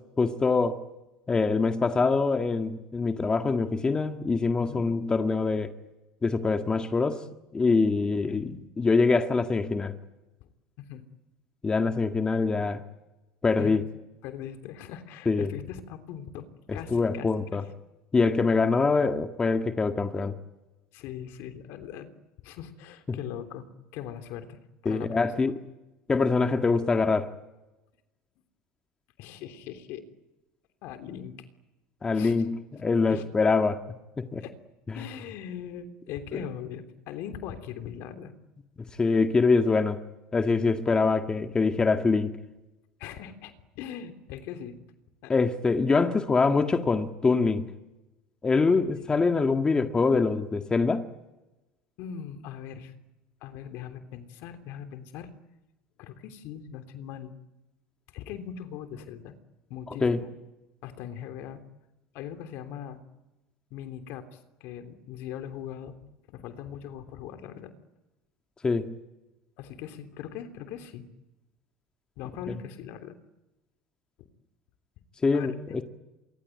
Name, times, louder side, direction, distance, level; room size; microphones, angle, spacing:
voice 1, 0.2-0.8 1.3-5.7 6.2-7.3 7.5-8.5 8.8-9.9 11.6-12.8 13.4-13.8 15.3-15.5 16.7-17.6 18.1-20.4 23.1-23.2 24.9-25.5 26.1-27.3 32.0-33.8 34.2-34.4 39.0-40.0 40.3-42.3 45.3-47.7 48.4-51.1 59.9-60.2 68.6-69.0 75.2-75.8, left 4 dB, 20° left, 1.8 m, -24 dB
voice 2, 7.9-8.7 10.8-11.0 13.6-13.8 14.2-17.6 20.9-22.1 22.4-23.7 23.9-25.5 29.2-30.0 30.8-31.4 32.1-32.3 33.1-33.2 34.4-34.5 34.9-38.3 43.0-44.8 45.2-45.3 48.7-49.1 52.0-52.9 53.4-55.3 56.0-57.3 58.1-59.3 59.7-60.3 60.8-61.7 62.1-63.0 63.7-66.0 66.3-67.7 69.6-71.1 72.2-73.1 74.2-74.3 75.3-75.8, left 9 dB, 65° left, 3.3 m, -40 dB
26.5 x 24.0 x 9.3 m
supercardioid pair, 105°, 4 cm